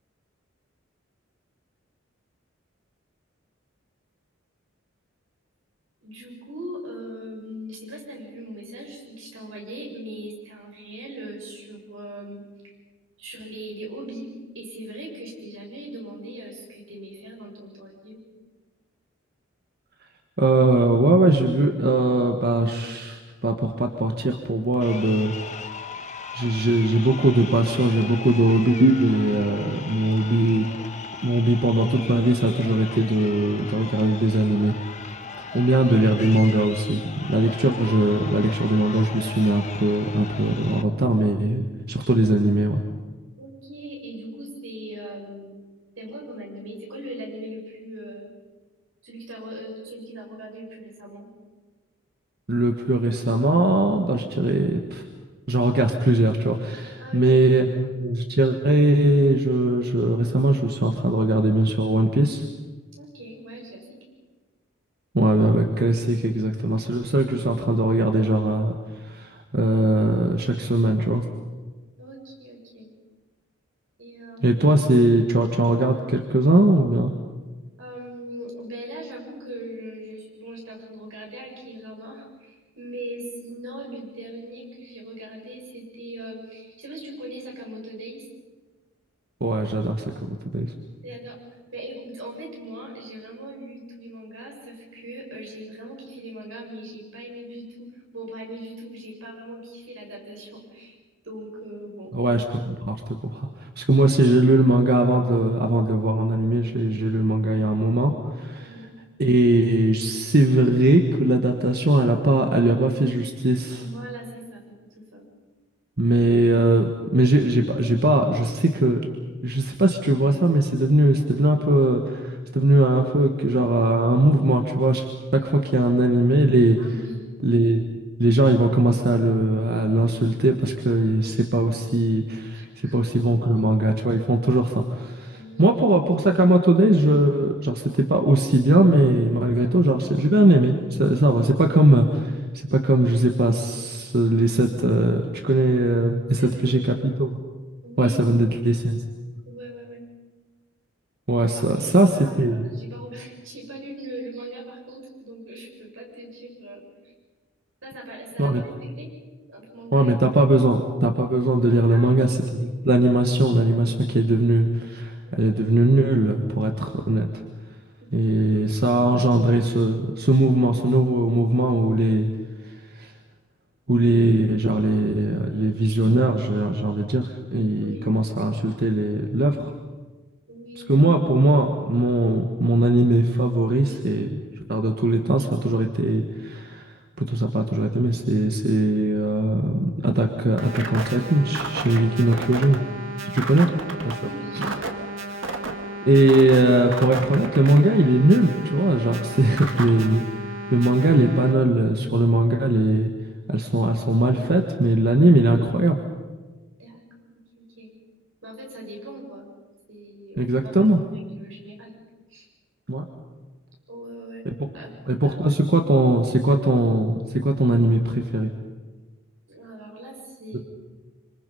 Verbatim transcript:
Du coup, euh, je sais pas si tu avais vu mon message que je t'ai envoyé, mais c'était un réel euh, sur, euh, sur les, les hobbies. Et c'est vrai que je t'ai jamais demandé euh, ce que tu aimais faire dans ton temps libre. Euh, ouais, ouais, j'ai vu. Euh, bah, je- bah, pour pas te mentir, pour moi, le- j'ai j'ai- j'ai beaucoup de passion, j'ai beaucoup de hobbies, mais euh, mon hobby, mon hobby pendant toute ma vie, ça a toujours été de, de regarder des animés, ou bien de lire des mangas aussi. La lecture, je, la lecture des mangas, je me suis mis un peu, un peu en retard, mais surtout les animés, ouais. Ok, et du coup, c'est euh, t'aimes quoi comme animé? C'est quoi le- l'animé le plus euh, celui que t'as re- euh, celui que t'as regardé le plus récemment? Le plus récemment, bah, je dirais, pff, j'en regarde plusieurs, tu vois. Ah, ok. Mais euh, je dirais, je, je, récemment, je suis en train de regarder bien sûr One Piece. Ok, ouais, classique. Ouais, bah, bah, classique, exactement. C'est le seul que je suis en train de regarder, genre, euh, euh, chaque semaine, tu vois. Ok, ok. Et Et euh, toi, c'est, tu, en- tu en regardes quelques-uns ou bien? euh, ben là, j'avoue que je, je suis bon, j'étais en train de regarder Akirama, mais sinon, le dernier que j'ai regardé, c'était, euh, je sais pas si tu connais Sakamoto Days. Ouais, j'adore Sakamoto Days. J'adore. Mais écoute, en fait, moi, j'ai vraiment lu tous les mangas, sauf que euh, j'ai vraiment kiffé les mangas, mais j'ai pas aimé du tout. Bon, pas aimé du tout, j'ai pas vraiment kiffé l'adaptation. Donc, euh, bon. Ouais, je te comprends, je te comprends. Parce que moi aussi, j'ai lu le manga avant de le, avant de le voir en animé. J'ai j'ai lu le manga il y a un moment. Mhm. Et c'est vrai que l'adaptation, elle a pas, elle lui a pas fait justice. Voilà, c'est ça, c'est plutôt ça. Mais, euh, mais j'ai j'ai pas, j'ai pas, je sais que, je sais pas si tu vois ça, mais c'est devenu, c'est devenu un peu, c'est devenu un peu que genre euh, un mouvement, tu vois. Chaque fois qu'il y a un animé, les, Ah oui. les, les gens, ils vont commencer à le, à l'insulter parce que c'est pas aussi, c'est pas aussi bon que le manga, tu vois. Ils font toujours ça. Moi, Oui. pour, pour Sakamoto Days, je, genre, c'était pas aussi bien, mais malgré tout, genre, c'est- j'ai bien aimé. Ça, ça va. C'est pas comme, euh, c'est pas comme, je sais pas, ce- les sept, euh, tu connais, euh, les sept Deadly péchés Sins. capitaux. Ouais, Oui. Seven Deadly Sins. Ouais, ouais, ouais. Ouais, ça, Après, j'ai ça, pas, c'était. j'ai pas, re- j'ai pas lu le, le manga par contre, donc euh, je peux pas te dire. euh, Ça, ça a pas, ça l'a Non, pas mais, respecté entre manga ouais, mais et. t'as pas besoin, t'as pas besoin de lire le Ah, manga, ok. c'était juste l'animation, l'animation qui est devenue, elle est devenue nulle, pour être honnête. Et ça a engendré ce, ce mouvement, ce nouveau mouvement où les, où les, genre les, les visionneurs, j'ai j'ai envie de dire, ils Mhm. commencent à insulter les, l'œuvre. Parce que Oui. moi, pour moi, mon, mon animé favori, c'est, genre de tous les temps, ça a toujours été, plutôt ça n'a pas toujours été, mais c'est, c'est euh, Attack, Attack on Titan, Shingeki no Kyojin. Tu connais? Bien sûr. Oui, je connais. Et euh, pour être honnête, le manga, il est nul, tu vois, genre, c'est, les, les- le manga, les panels sur le manga, les, elles sont, elles sont mal faites, mais l'anime, il est incroyable. D'accord, ok, ok. Mais en fait, ça dépend, quoi. C'est... On peut pas donner Exactement. une règle générale. Ouais. Ouais, ouais, ouais. Et pour, Ah, et pour toi, c'est quoi ton, c'est quoi ton, c'est quoi ton animé préféré? alors là, c'est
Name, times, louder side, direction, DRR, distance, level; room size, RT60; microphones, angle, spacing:
voice 1, 6.0-12.7 13.2-14.3 14.5-18.2 43.4-45.5 46.0-48.3 49.0-51.3 57.0-57.6 63.0-64.0 72.0-72.9 74.0-74.9 77.8-88.2 91.0-91.4 91.7-101.0 101.2-102.1 108.6-108.9 113.8-114.6 114.9-115.2 125.4-125.7 126.8-127.3 132.5-133.1 135.3-135.9 139.6-139.8 146.4-147.2 147.8-148.2 149.5-150.0 151.4-156.8 157.8-159.1 159.5-160.2 161.9-162.4 165.2-165.5 168.0-168.7 176.0-176.2 177.8-178.1 180.5-181.2 191.9-192.5 193.4-193.7 194.2-194.9 205.1-205.3 206.8-207.3 207.6-207.9 208.4-209.5 209.9-211.0 211.3-211.9 212.3-212.5 213.9-214.5 214.7-214.9 215.2-215.8 219.5-220.6, right 1 dB, 85° right, 0 dB, 7.2 m, -40 dB
voice 2, 20.4-25.3 26.3-30.7 31.2-34.7 35.5-42.8 52.5-55.0 55.5-62.4 65.1-71.2 74.4-77.1 89.4-90.7 102.1-108.8 109.2-113.8 116.0-119.0 119.4-126.8 127.4-127.8 128.2-147.3 148.0-149.0 151.3-152.1 152.4-152.7 158.4-158.6 159.9-167.3 168.1-172.3 172.7-173.1 173.9-179.7 180.9-184.4 184.7-192.8 193.3-193.7 194.0-194.2 194.6-194.7 196.1-200.2 200.7-203.1 203.5-206.0 210.4-211.0 212.9-213.0 215.1-218.5, right 1 dB, 55° right, 5 dB, 1.4 m, -20 dB
Crowd, 24.7-40.8, left 6 dB, 40° left, 1.1 m, -37 dB
sound 1, 190.6-201.5, right 2 dB, 70° right, 2.0 m, -32 dB
26.5 x 26.0 x 5.6 m, 1.3 s
head